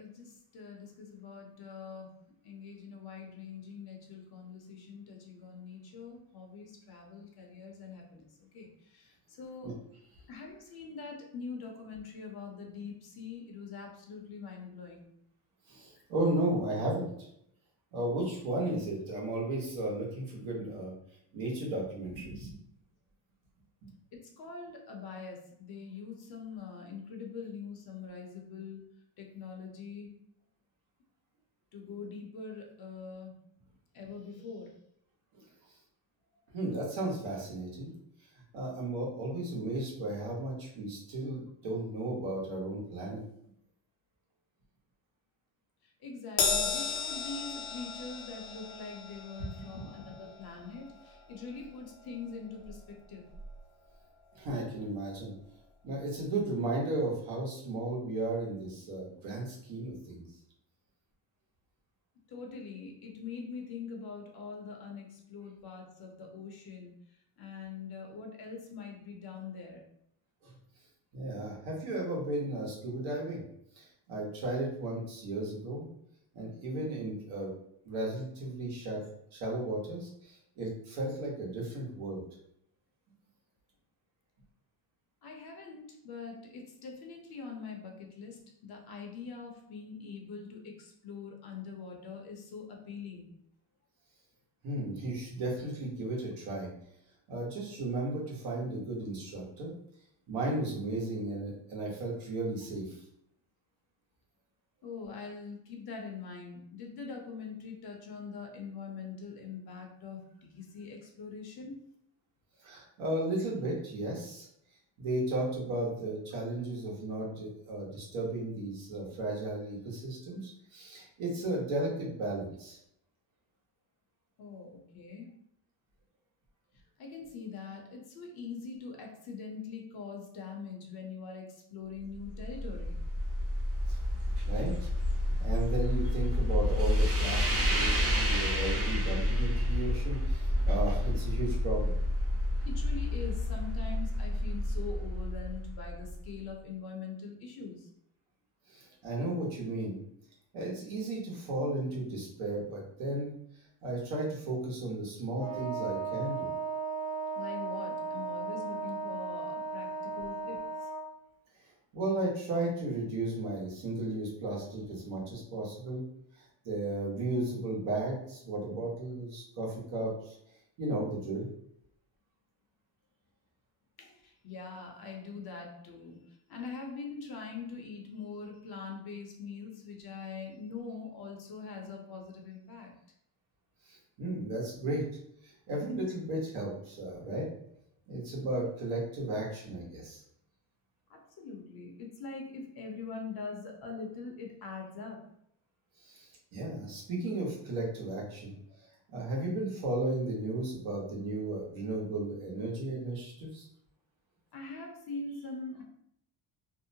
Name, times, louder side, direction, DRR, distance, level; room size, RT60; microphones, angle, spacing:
voice 1, 0.0-2.2 2.4-9.7 10.3-15.1 24.1-28.9 29.2-30.1 31.7-33.4 33.9-34.8 45.8-53.2 62.3-66.9 67.4-69.8 85.2-93.3 104.8-111.8 124.4-125.4 127.0-133.0 142.7-147.9 157.4-160.9 174.0-176.2 176.5-182.9 191.1-195.3 204.5-205.8, left 5 dB, 50° left, 2 dB, 0.7 m, -43 dB
voice 2, 15.7-17.3 17.9-20.9 21.3-22.6 23.8-23.9 35.3-35.4 36.5-37.9 38.5-43.2 49.4-49.5 54.4-55.3 55.8-60.2 70.4-70.5 71.1-73.5 73.8-75.9 76.3-77.5 77.8-79.0 79.3-82.2 94.6-96.7 97.3-99.7 100.3-103.0 112.6-114.5 115.0-122.8 133.9-134.0 134.4-134.7 135.4-141.9 148.7-150.0 150.5-153.3 153.8-156.5 161.9-166.0 166.6-170.4 170.8-171.5 184.2-185.0 185.4-187.5 188.1-190.2 196.0-198.5 199.1-203.7, right 2 dB, 75° right, -3 dB, 1.1 m, -34 dB
Crash cymbal, 46.4-53.0 53.3-53.6 54.6-54.7, left 5 dB, 80° left, 0.8 m, -36 dB
sound 1, 132.1-146.3, left 1 dB, 30° right, 0.7 m, -29 dB
Wind instrument woodwind instrument, 155.4-161.1, right 4 dB, 10° left, 0.5 m, -36 dB
2.7 x 2.0 x 2.7 m, 0.72 s
cardioid pair, 120°, 48 cm